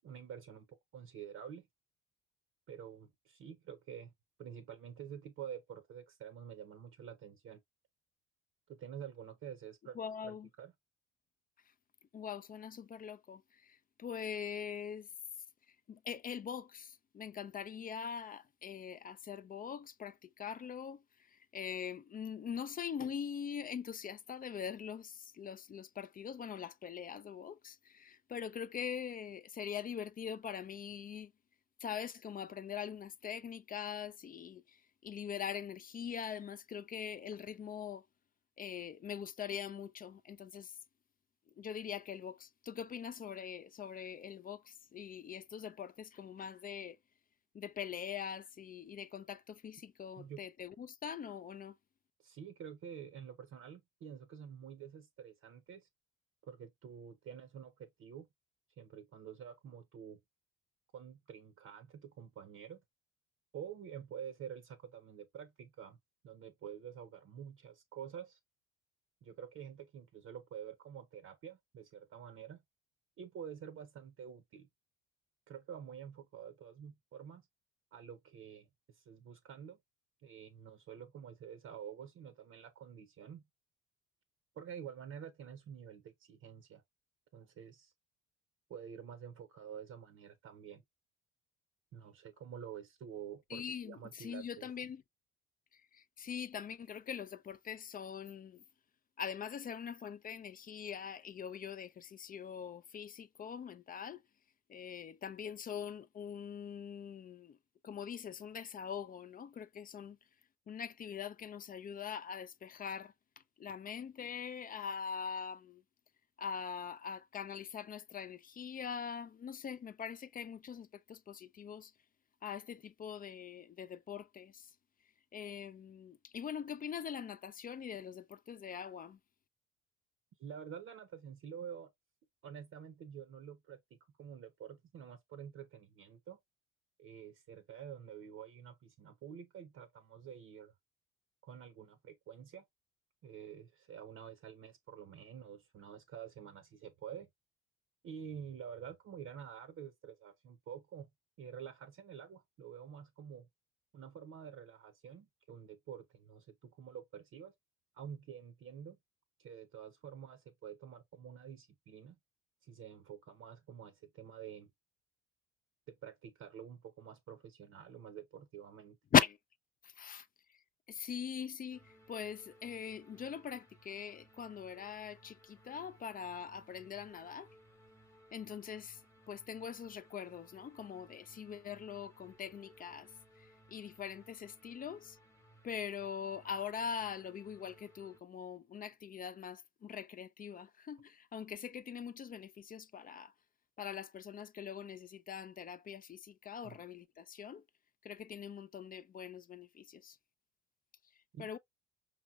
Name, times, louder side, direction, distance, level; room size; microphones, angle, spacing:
voice 1, 0.0-1.7 2.7-4.1 4.4-7.6 8.7-10.0 10.2-10.7 50.2-50.4 52.2-55.9 56.4-58.3 58.8-60.2 60.9-62.8 63.5-66.0 66.2-68.4 69.2-72.6 73.2-74.7 75.5-77.5 77.9-79.8 80.2-83.4 84.6-86.8 87.3-87.9 88.7-90.8 91.9-94.7 130.4-131.9 132.4-136.4 137.0-140.7 141.4-142.6 143.2-147.3 148.0-151.1 151.4-153.5 153.9-157.5 157.9-159.0 159.4-162.2 162.6-164.7 165.9-169.0 196.6-196.8 201.3-201.5, right 8 dB, 50° right, 0.8 m, -48 dB
voice 2, 10.0-10.5 12.1-13.4 13.7-15.1 15.9-21.0 21.5-31.3 31.8-34.6 35.0-38.0 38.6-40.7 41.6-47.0 47.5-51.7 93.5-95.0 96.2-98.6 99.2-104.2 104.7-107.6 107.8-110.2 110.7-113.1 113.6-115.8 116.4-121.9 122.4-124.7 125.3-129.2 169.1-169.4 170.0-170.3 170.9-171.8 172.1-177.5 178.3-179.0 179.3-183.1 183.7-185.2 185.6-193.3 193.8-197.6 198.0-200.2 201.4-201.6, left 7 dB, 30° left, 0.4 m, -42 dB
sound 1, 171.7-188.2, right 1 dB, 10° left, 1.1 m, -63 dB
5.2 x 3.0 x 2.3 m
supercardioid pair, 65°, 30 cm